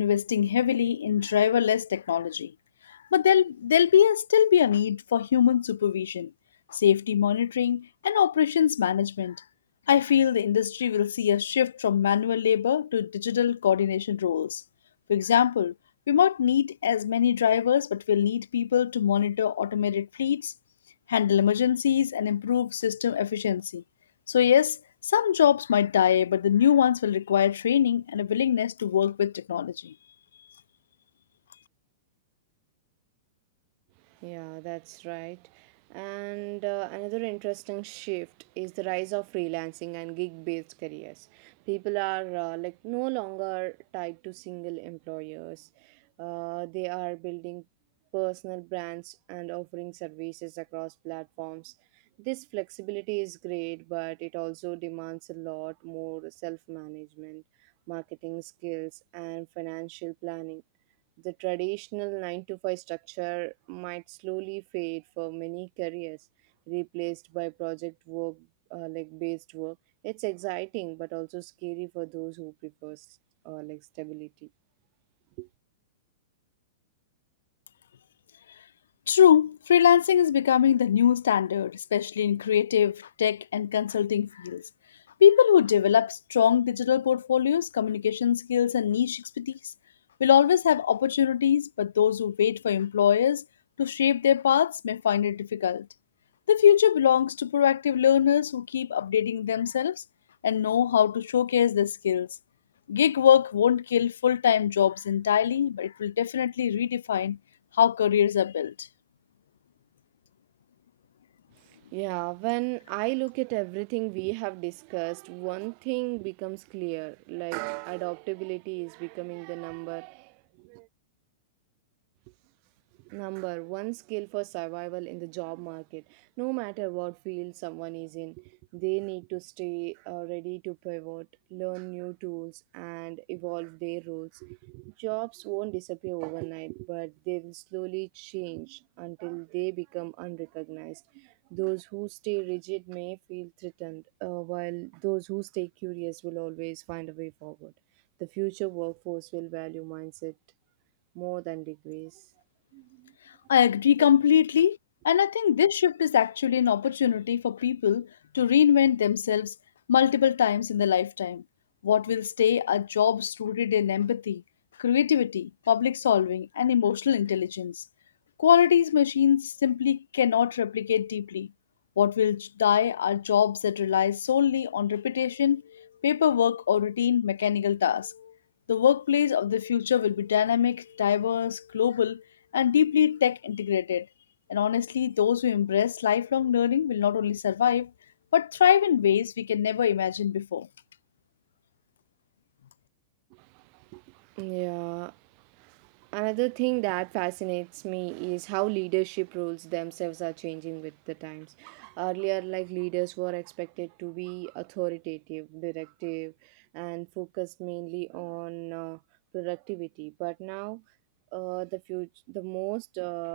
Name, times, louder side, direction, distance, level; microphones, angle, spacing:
voice 1, 0.0-2.5 3.1-6.3 6.7-9.4 9.9-14.6 15.1-15.7 16.1-20.5 21.1-23.8 24.3-24.8 25.0-29.9 79.1-84.6 85.2-89.5 90.2-93.4 93.8-95.9 96.5-100.0 100.4-102.3 102.9-107.4 107.8-108.9 153.5-154.8 155.0-158.1 158.3-159.5 159.9-161.4 161.8-164.4 164.8-167.8 168.4-171.5 172.0-178.3 178.7-182.2 182.5-184.1 184.5-187.9 188.3-190.7, left 9 dB, 85° left, 0.4 m, -23 dB
voice 2, 34.2-47.6 48.1-51.7 52.2-57.4 57.9-60.6 61.2-66.2 66.7-69.8 70.0-73.1 73.4-74.5 75.4-75.5 111.7-120.9 123.0-147.7 148.2-150.3 151.1-152.2 152.7-153.1 154.0-154.1 193.3-195.2 195.6-209.0 209.3-210.8 211.3-213.3, right 40 dB or more, 40° right, 2.5 m, -34 dB
hypercardioid pair, 150°, 0 cm